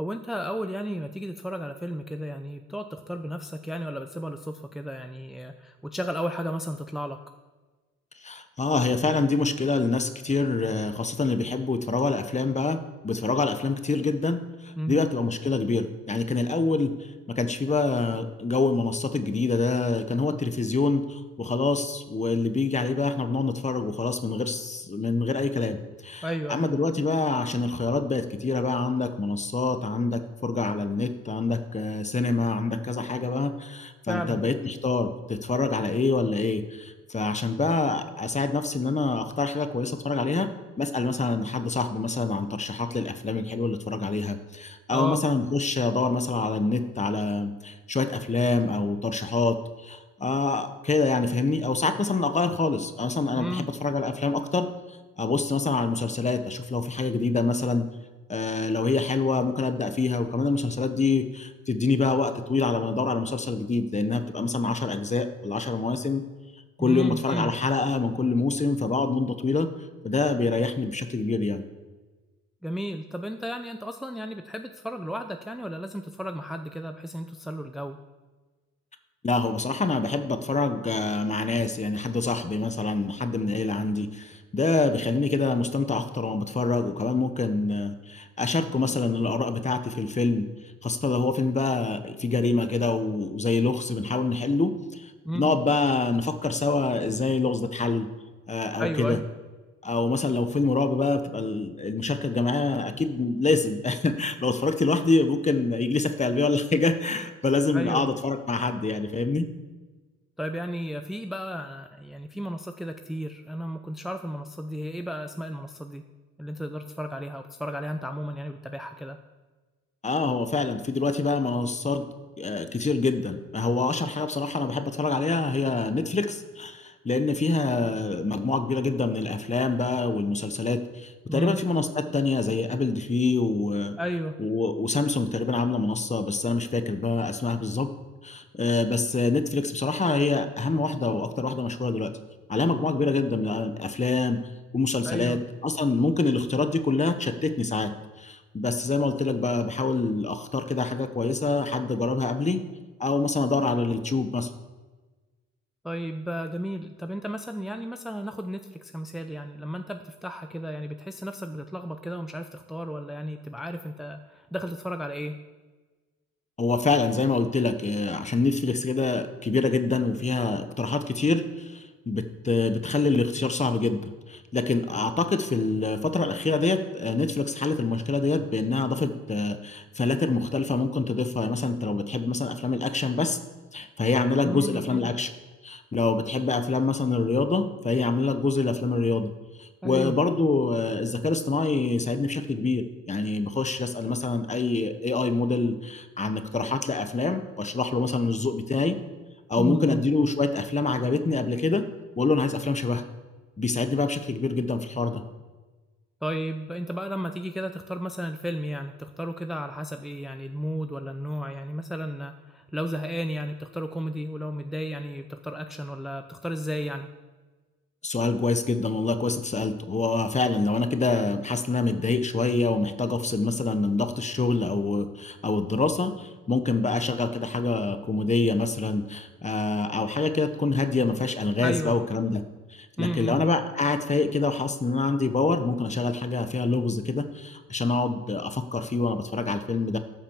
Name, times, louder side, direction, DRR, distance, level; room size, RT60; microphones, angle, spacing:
voice 1, 0.0-7.2 14.8-15.0 26.2-26.6 34.1-34.4 44.9-45.2 53.3-53.7 66.8-67.5 72.6-78.0 95.2-95.5 98.8-99.2 107.7-108.1 110.4-116.0 116.4-119.2 131.3-131.6 134.0-134.4 145.0-145.4 155.8-165.4 184.4-185.1 189.8-190.2 199.6-200.0 206.2-217.1 231.6-231.9 233.0-233.4, equal, ahead, 6 dB, 0.6 m, -33 dB
voice 2, 8.2-40.5 40.8-49.6 49.8-54.7 55.2-57.9 58.3-66.2 66.8-69.7 70.0-71.6 79.2-90.5 90.8-98.1 98.5-99.2 99.8-109.5 120.0-122.0 122.4-134.0 134.4-137.9 138.2-142.1 142.5-144.4 144.7-147.9 148.2-152.6 153.0-154.5 166.6-183.4 183.7-185.3 185.6-189.3 189.6-199.0 199.5-201.9 202.2-203.0 203.6-205.2 218.0-232.4 232.7-240.0, left 3 dB, 25° left, 9 dB, 0.9 m, -26 dB
12.0 x 5.7 x 7.2 m, 1.3 s
cardioid pair, 90°, 30 cm